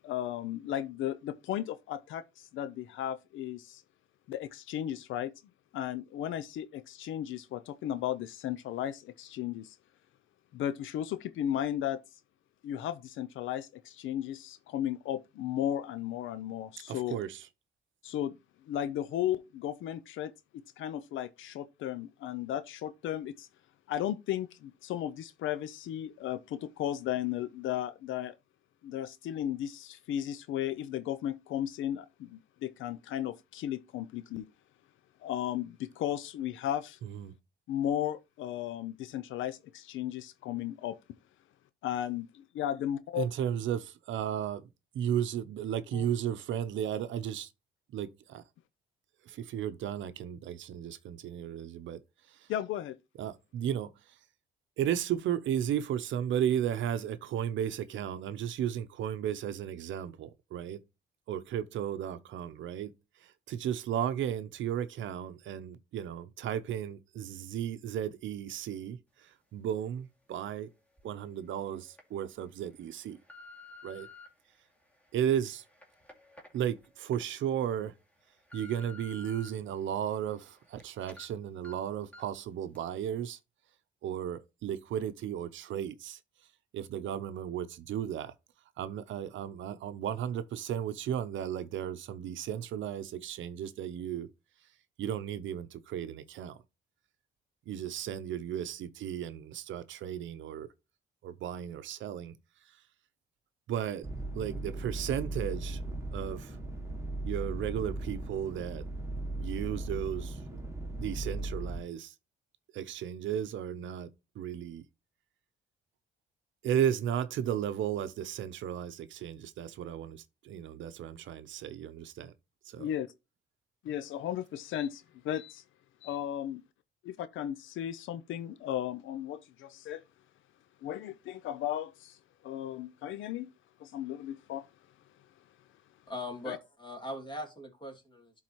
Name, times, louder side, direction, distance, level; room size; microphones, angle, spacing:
voice 1, 0.0-3.8 4.3-5.3 5.7-9.8 10.5-12.0 12.6-17.2 18.0-18.4 18.7-23.5 23.9-28.4 28.8-34.5 35.2-37.0 37.7-41.0 41.8-43.2 45.9-46.1 52.5-53.0 122.8-123.1 123.8-125.6 126.0-126.6 127.0-130.0 130.8-132.2 132.4-133.5 133.8-134.7 136.4-136.6, left 11 dB, 80° left, 0.5 m, -35 dB
voice 2, 16.9-17.4 37.0-37.3 43.2-44.7 44.9-47.5 47.9-48.4 49.3-52.0 53.2-53.9 54.8-60.8 61.3-62.9 63.2-70.7 71.0-73.2 73.8-74.1 75.1-75.6 76.5-77.9 78.5-83.4 84.0-86.2 86.7-88.3 88.8-94.3 95.0-96.6 97.7-100.7 101.2-102.3 103.7-104.0 104.3-105.8 106.1-106.6 107.2-108.8 109.4-110.4 111.0-112.1 112.7-114.1 114.4-114.8 116.6-122.3 122.7-122.9, right 10 dB, 75° right, 0.7 m, -34 dB
sound 1, 71.0-71.1 71.7-72.0 72.6-74.3 74.9-77.2 77.7-77.8 78.2-79.5 79.9-80.8 81.1-81.3 81.6-81.7 82.1-82.4 82.7-82.8, left 3 dB, 5° left, 2.4 m, -52 dB
sound 2, 104.0-111.8, right 1 dB, 15° right, 1.4 m, -37 dB
voice 3, 136.1-138.4, left 1 dB, 25° left, 2.9 m, -40 dB
11.5 x 4.0 x 3.0 m
cardioid pair, 90°, 20 cm